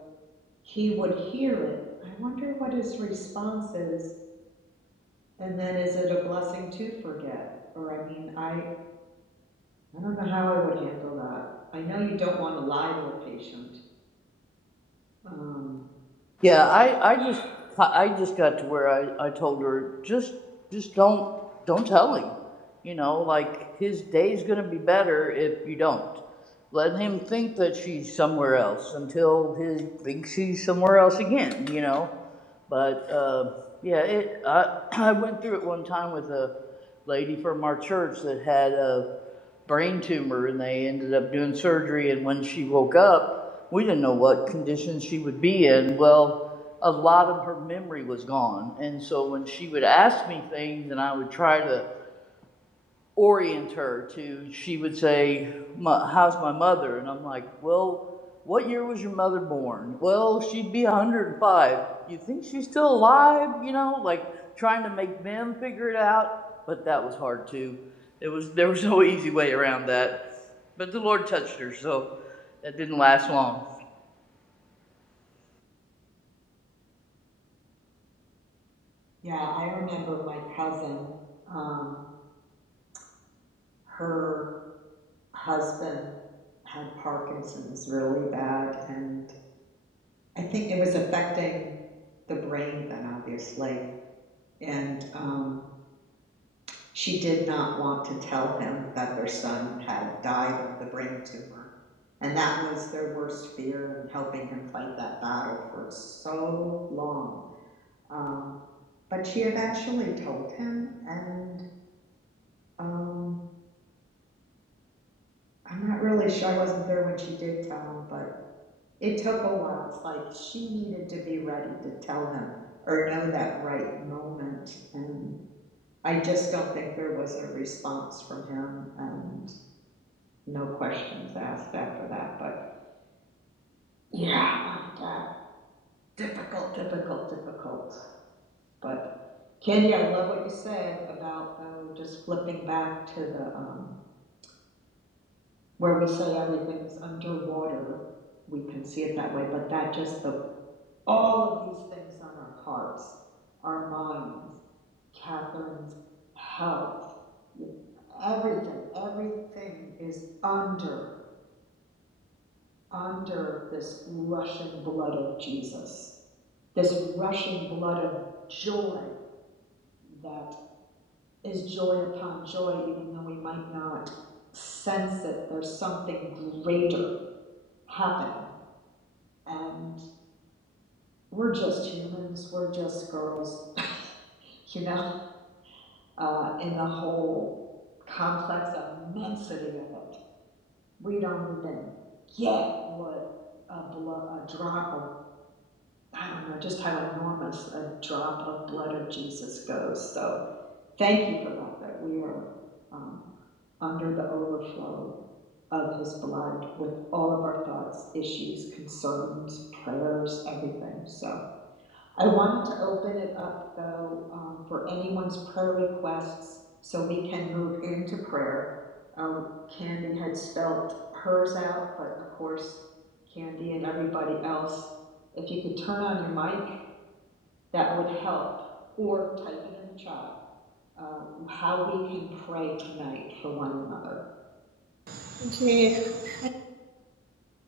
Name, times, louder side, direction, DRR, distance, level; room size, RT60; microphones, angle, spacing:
voice 1, 0.6-4.0 5.4-7.5 7.7-8.6 9.9-11.4 11.7-13.7 15.2-15.8 17.2-17.5 79.2-81.1 81.5-82.0 83.9-84.5 85.3-86.2 86.6-89.2 90.3-91.7 92.3-93.8 94.6-95.6 96.9-101.7 102.2-107.4 108.1-108.5 109.1-111.6 112.8-113.4 115.6-118.3 119.0-122.5 122.8-125.3 126.0-129.6 130.5-132.6 134.1-135.3 136.2-138.1 138.8-139.0 139.6-143.9 145.8-148.0 148.5-150.4 151.1-152.9 153.6-154.5 155.1-155.9 156.4-156.9 157.5-157.7 158.1-161.1 162.9-166.1 166.7-168.2 168.5-169.1 170.1-170.4 171.4-174.0 174.5-177.1 177.9-178.5 179.5-180.1 181.3-185.2 185.6-185.9 186.2-187.5 188.1-190.1 191.0-191.9 192.3-193.2 193.7-195.1 196.1-200.4 201.0-202.4 202.9-203.2 203.8-205.1 205.7-207.9 208.1-211.4 211.9-216.3 216.8-218.6 219.2-219.4 219.7-220.8 221.1-222.7 223.3-224.8 225.3-226.8 227.7-228.7 229.0-230.3 231.0-234.2, right 1 dB, 35° right, -2 dB, 1.1 m, -31 dB
voice 2, 16.4-17.5 17.8-20.3 20.7-21.2 21.7-22.3 22.8-23.5 23.8-26.0 26.7-32.1 32.7-33.5 33.8-36.5 37.1-39.0 39.7-43.2 43.7-46.3 46.8-51.8 53.2-58.0 58.5-61.8 62.1-64.2 64.6-66.3 66.7-67.7 68.2-70.1 70.8-72.1 72.6-73.6, left 1 dB, 5° left, 7 dB, 0.3 m, -23 dB
voice 3, 235.1-236.5, right 2 dB, 50° right, 6 dB, 0.5 m, -25 dB
8.8 x 4.1 x 4.2 m, 1.3 s
head